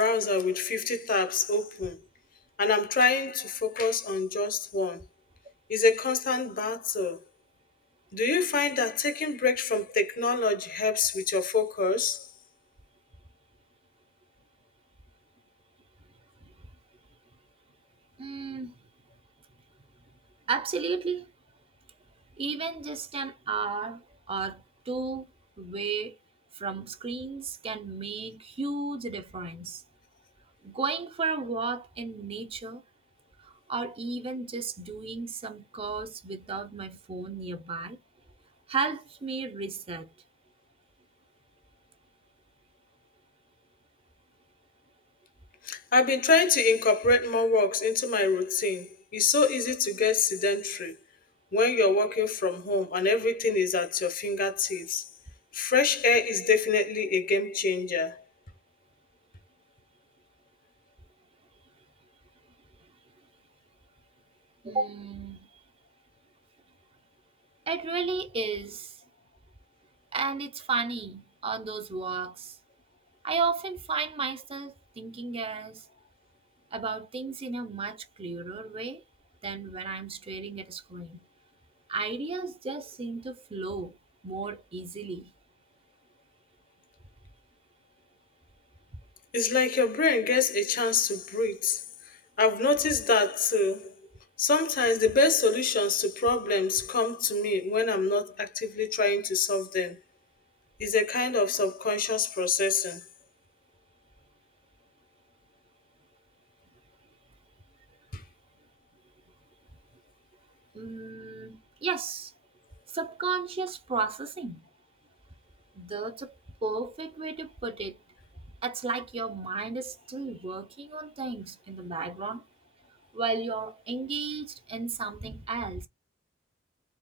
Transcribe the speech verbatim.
browser with fifty tabs open and I'm trying to focus on just one. It's a constant battle. Do you find that taking breaks from technology helps with your focus? Mm, absolutely. Even just an hour or two away from screens can make huge difference. Going for a walk in nature or even just doing some chores without my phone nearby helps me reset. I've been trying to incorporate more walks into my routine. It's so easy to get sedentary when you're working from home and everything is at your fingertips. Fresh air is definitely a game changer. Mm, it really is. And it's funny on those walks. I often find myself thinking as about things in a much clearer way than when I'm staring at a screen. Ideas just seem to flow more easily. It's like your brain gets a chance to breathe. I've noticed that too. Sometimes the best solutions to problems come to me when I'm not actively trying to solve them. It's a kind of subconscious processing. Mm, yes, subconscious processing. That's a perfect way to put it. It's like your mind is still working on things in the background while you're engaged in something else.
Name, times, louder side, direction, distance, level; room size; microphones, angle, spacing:
voice 1, 0.0-2.0 2.6-5.0 5.7-7.2 8.1-12.3 45.6-50.9 51.5-55.0 55.5-58.2 89.3-91.8 92.4-93.9 94.4-100.0 100.8-103.0 108.1-108.2, left 3 dB, 50° left, 0.9 m, -26 dB
voice 2, 18.2-18.7 20.5-21.3 22.4-25.3 25.6-26.2 26.6-29.8 30.6-32.8 33.4-38.0 38.7-40.1 64.6-65.5 67.7-68.9 70.1-72.5 73.2-75.8 76.7-79.0 79.4-81.2 81.9-84.0 84.2-85.3 110.7-112.3 112.9-114.6 115.7-116.3 116.6-118.0 118.6-122.4 123.1-125.9, right 4 dB, 30° right, 0.6 m, -33 dB
4.7 x 3.2 x 2.2 m
head